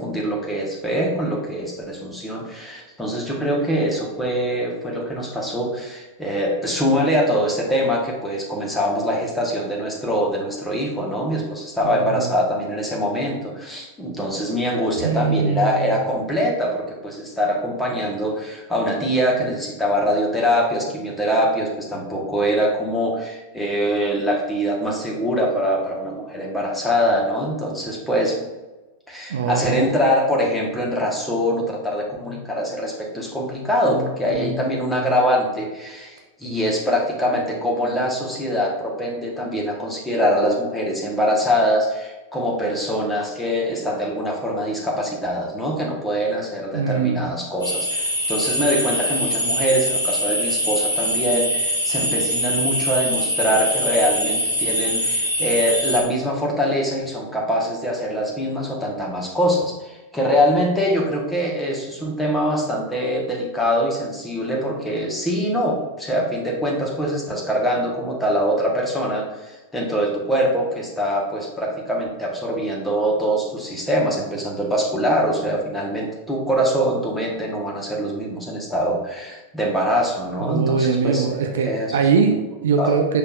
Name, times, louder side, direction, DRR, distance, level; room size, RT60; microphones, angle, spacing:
voice 1, 0.0-28.4 29.1-82.0 82.3-82.4 82.8-82.9, equal, 5° left, -2 dB, 1.1 m, -23 dB
voice 2, 11.8-12.3 15.0-16.0 29.3-29.9 46.7-47.3 80.4-83.2, right 5 dB, 60° right, 4 dB, 0.4 m, -22 dB
sound 1, 47.6-56.0, equal, 80° left, 1.5 m, -23 dB
5.6 x 3.3 x 2.4 m, 1.1 s
figure-of-eight pair, 90°, 0 cm